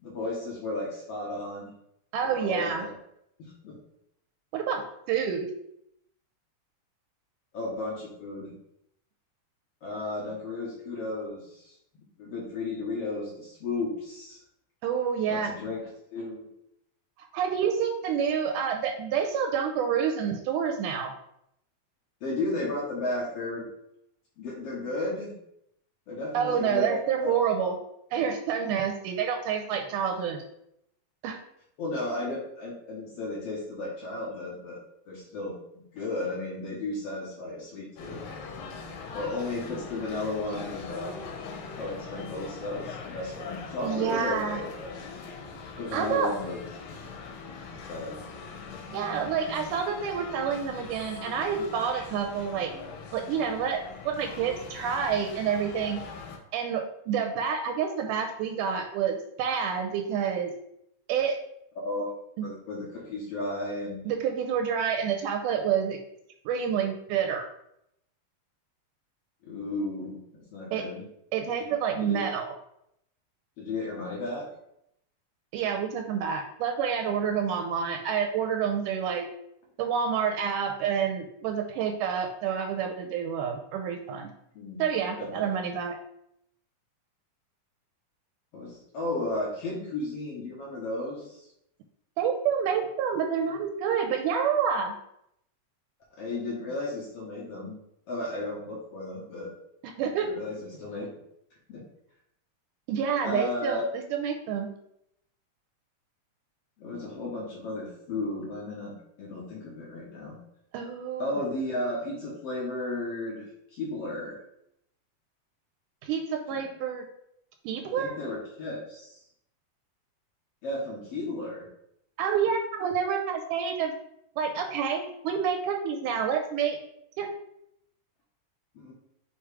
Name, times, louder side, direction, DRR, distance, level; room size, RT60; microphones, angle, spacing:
voice 1, 0.0-1.7 2.2-2.9 3.4-3.7 7.5-8.5 9.8-14.4 15.3-15.8 16.1-16.4 22.2-23.6 24.4-25.3 26.1-27.3 31.8-34.8 35.1-35.5 35.9-38.2 39.1-41.2 41.6-44.9 45.8-46.6 47.9-48.2 61.8-64.1 69.4-71.1 71.6-71.7 72.0-72.3 73.6-74.5 84.5-84.8 85.2-85.5 88.5-91.5 96.2-97.8 98.1-99.5 100.2-101.1 101.7-101.8 103.2-103.8 106.8-110.4 111.2-113.4 113.7-114.4 116.5-116.6 118.0-119.2 120.6-121.7 128.7-128.9, left 2 dB, 60° left, -4 dB, 1.7 m, -34 dB
voice 2, 2.1-2.9 4.5-4.8 5.1-5.5 14.8-15.5 17.3-21.1 26.3-27.8 28.1-30.4 31.2-31.4 43.8-44.6 45.9-46.3 48.9-52.7 53.1-53.8 54.1-56.0 56.5-60.5 61.1-61.4 62.4-62.5 64.1-66.0 66.5-67.5 70.7-70.9 71.3-72.5 75.5-79.3 79.8-84.3 84.8-86.0 92.2-94.9 99.8-100.3 102.9-104.7 110.7-111.3 116.0-117.0 117.6-118.2 122.2-123.9 124.4-126.8 127.2-127.3, right 7 dB, 80° right, 4 dB, 2.0 m, -28 dB
sound 1, 38.0-56.4, left 5 dB, 85° left, 2.7 m, -41 dB
6.5 x 3.1 x 4.7 m, 0.76 s
omnidirectional pair, 3.9 m